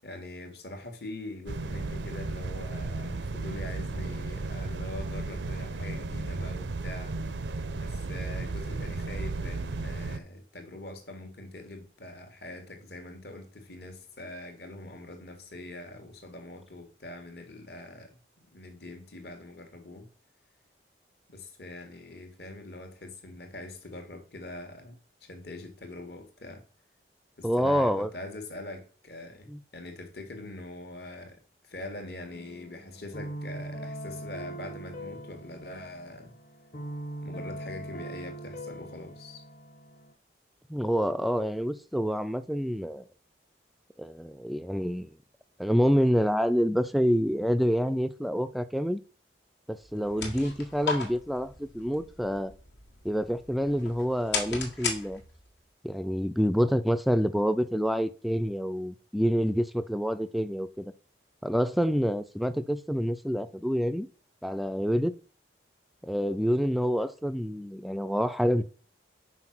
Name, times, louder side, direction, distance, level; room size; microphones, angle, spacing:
voice 1, 0.0-7.4 7.8-20.1 21.3-26.6 27.4-36.3 37.2-39.4, left 2 dB, 60° left, 1.5 m, -43 dB
sound 1, 1.5-10.2, right 3 dB, 80° right, 0.6 m, -34 dB
voice 2, 27.4-28.1 29.5-29.6 40.7-43.1 44.0-45.1 45.6-49.0 49.7-52.5 53.0-55.2 55.8-60.9 61.4-64.1 64.4-65.1 66.0-68.7, equal, ahead, 0.3 m, -27 dB
sound 2, 32.2-40.1, right 1 dB, 45° left, 1.1 m, -41 dB
sound 3, 49.8-55.6, left 5 dB, 80° left, 1.7 m, -37 dB
5.9 x 4.8 x 6.0 m
head